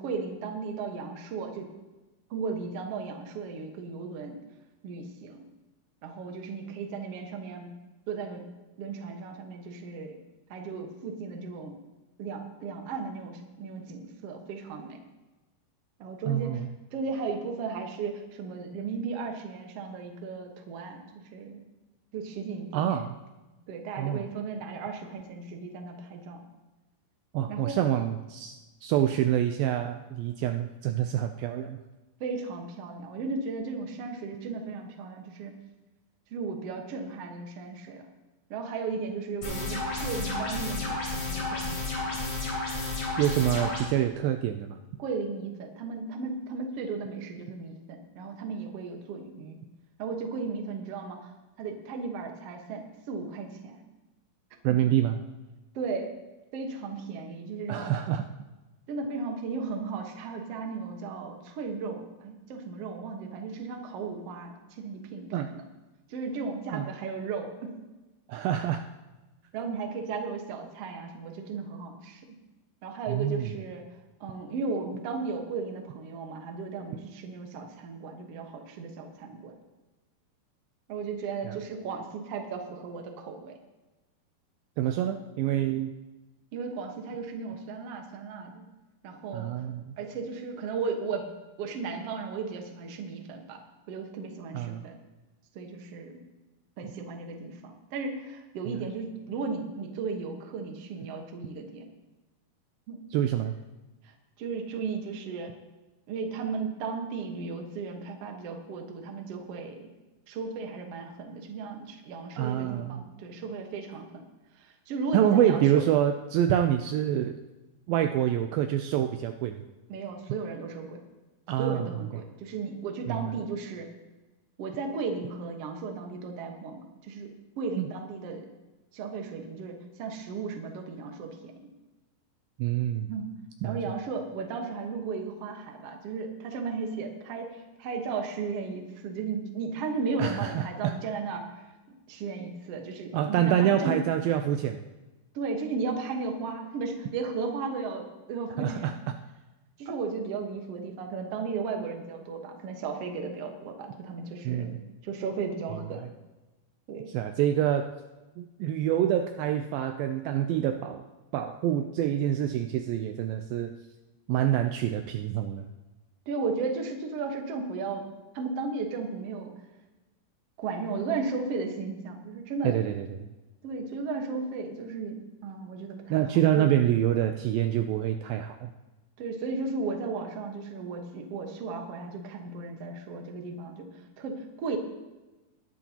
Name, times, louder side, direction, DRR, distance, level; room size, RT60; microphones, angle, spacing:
voice 1, 0.0-1.7 2.3-4.4 4.8-5.4 6.0-7.7 8.1-8.4 8.8-10.2 10.5-11.8 12.2-15.0 16.0-21.6 22.1-23.0 23.7-26.4 27.5-27.8 32.2-35.5 36.3-38.0 38.5-42.3 45.0-49.6 50.0-53.8 54.7-54.8 55.7-56.1 56.5-57.9 58.9-65.6 66.1-67.7 69.5-72.4 72.8-73.8 74.2-79.5 80.9-83.6 86.5-88.7 89.0-89.6 90.0-91.3 91.6-93.6 93.9-95.0 95.5-96.2 96.8-101.9 102.9-103.0 104.0-105.5 106.1-109.9 110.3-114.2 114.5-115.8 119.9-121.0 121.6-123.9 124.6-128.5 128.9-131.7 133.1-133.3 133.6-141.7 142.1-144.0 145.3-148.9 149.8-154.8 155.0-156.0 156.9-157.1 166.2-168.1 168.3-169.5 170.6-172.8 173.6-176.7 179.2-184.8, right 4 dB, 60° right, 3 dB, 1.6 m, -35 dB
voice 2, 16.3-16.7 22.7-23.2 24.0-24.3 27.3-31.8 43.2-44.8 54.6-55.2 57.7-58.3 65.3-65.5 66.7-66.9 68.3-68.9 73.1-73.5 81.5-81.6 84.8-85.9 89.3-90.0 94.5-94.8 103.1-103.5 112.4-113.0 115.1-117.3 117.9-119.6 121.5-121.9 123.1-123.3 127.8-127.9 132.6-133.1 133.6-133.8 140.2-141.0 143.1-144.8 148.6-148.9 154.5-154.8 157.1-157.9 158.4-161.0 161.3-163.8 164.3-165.7 172.6-173.3 176.1-178.7, right 11 dB, 80° right, 6 dB, 2.2 m, -26 dB
sound 1, 39.4-43.8, left 2 dB, 45° left, 5.3 m, -32 dB
20.5 x 9.9 x 2.9 m, 1.1 s
omnidirectional pair, 4.5 m